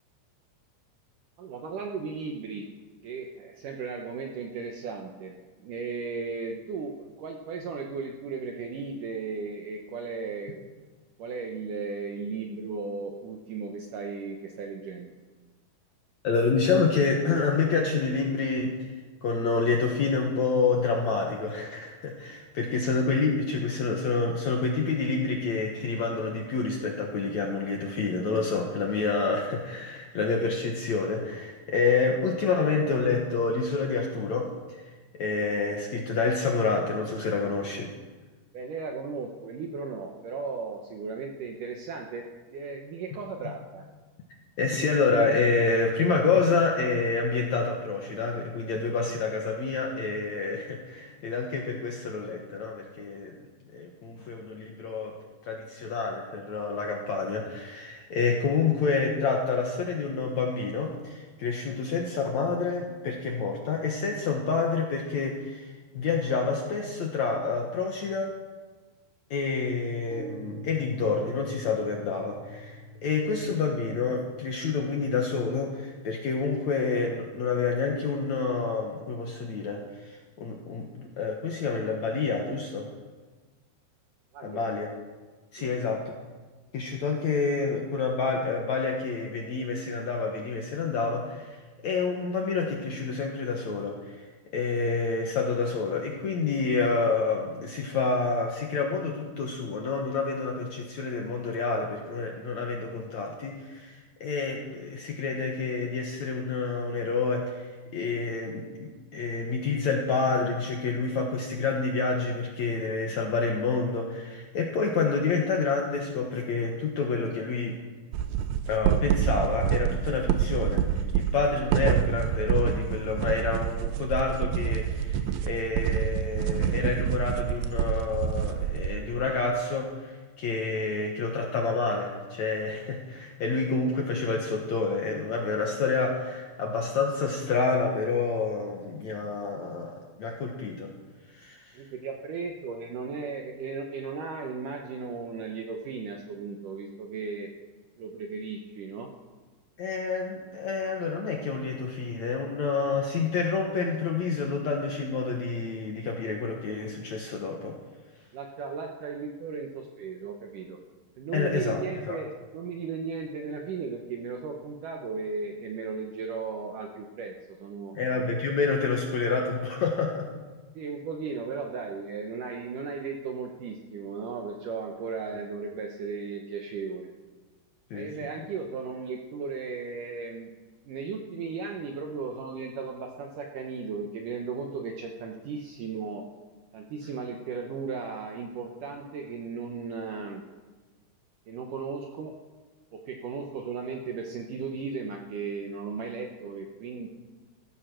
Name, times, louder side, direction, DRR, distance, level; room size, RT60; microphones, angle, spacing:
voice 1, 1.4-2.7 3.0-10.6 11.2-15.1 38.5-42.3 42.5-43.9 84.3-84.7 85.6-85.8 141.7-147.5 148.0-149.1 158.3-160.8 161.2-167.9 170.7-177.1 177.9-180.5 180.9-186.3 186.7-190.4 191.5-192.3 192.9-197.1, right 5 dB, 70° right, 2 dB, 2.0 m, -36 dB
voice 2, 16.2-18.9 19.2-34.8 35.2-37.9 43.4-43.5 44.6-53.3 53.7-55.1 55.5-68.3 69.3-82.9 84.4-84.9 85.5-86.0 86.7-94.3 94.5-107.7 107.9-117.8 118.7-120.8 121.1-140.9 141.3-141.8 149.8-157.8 161.3-161.8 162.1-162.2 168.0-170.3 177.9-178.1, left 4 dB, 65° left, 1 dB, 1.9 m, -28 dB
sound 1, 70.1-78.0, right 2 dB, 40° right, 2.6 m, -45 dB
sound 2, 118.1-129.0, right 9 dB, 90° right, 3.0 m, -27 dB
15.0 x 14.0 x 6.3 m, 1.3 s
omnidirectional pair, 4.9 m